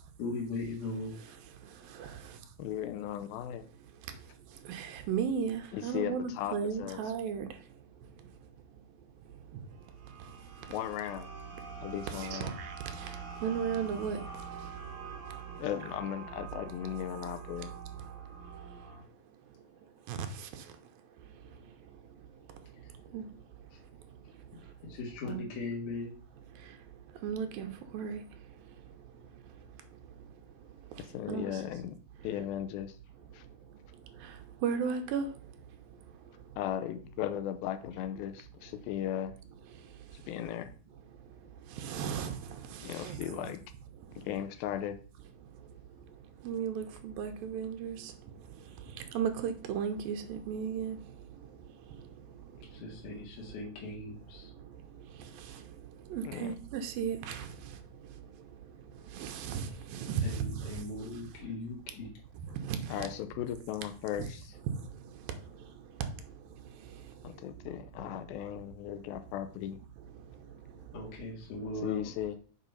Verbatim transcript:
Uruguayno. Uruguayno online. Me? You I see don't at the top play. I'm tired. One round. At least one round. One round of what? Uh, I'm an, I thought you knew Monopoly. It's just twenty K, babe. I'm looking for it. So, yeah, the Avengers. Where do I go? Uh, you go to the Black Avengers. It should be, uh, should be in there. You'll see, like, the game started. Let me look for Black Avengers. I'm gonna click the link you sent me again. It should say, it should say games. Okay, yeah. I see it. Alright, so Puda's going first. I'll take the, ah, dang, you got property. Okay, so what? So you see.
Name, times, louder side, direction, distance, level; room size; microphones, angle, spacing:
voice 1, 0.2-1.1 24.9-26.1 42.9-43.2 52.7-54.5 60.2-62.1 70.9-72.1, left 2 dB, 55° left, 3.1 m, -39 dB
voice 2, 2.6-3.6 5.7-7.0 10.7-11.3 11.8-12.6 15.6-17.7 31.1-31.9 32.2-32.9 33.4-33.5 36.6-39.3 40.3-40.7 42.8-43.6 44.2-45.0 56.3-56.5 62.9-64.5 67.2-69.8 71.8-72.4, left 11 dB, 85° left, 2.4 m, -37 dB
voice 3, 4.7-7.5 12.1-14.2 20.1-20.6 23.1-23.2 25.3-25.4 27.2-27.7 27.9-28.2 31.3-31.6 34.2-34.3 34.6-35.3 41.7-42.4 42.7-43.4 46.4-48.1 49.1-51.0 55.4-55.6 56.1-57.5 59.1-60.8 62.5-63.1 64.2-64.3, right 7 dB, 75° right, 2.5 m, -35 dB
sound 1, 9.7-19.0, right 6 dB, 50° right, 1.6 m, -45 dB
6.8 x 5.2 x 5.4 m
omnidirectional pair, 4.4 m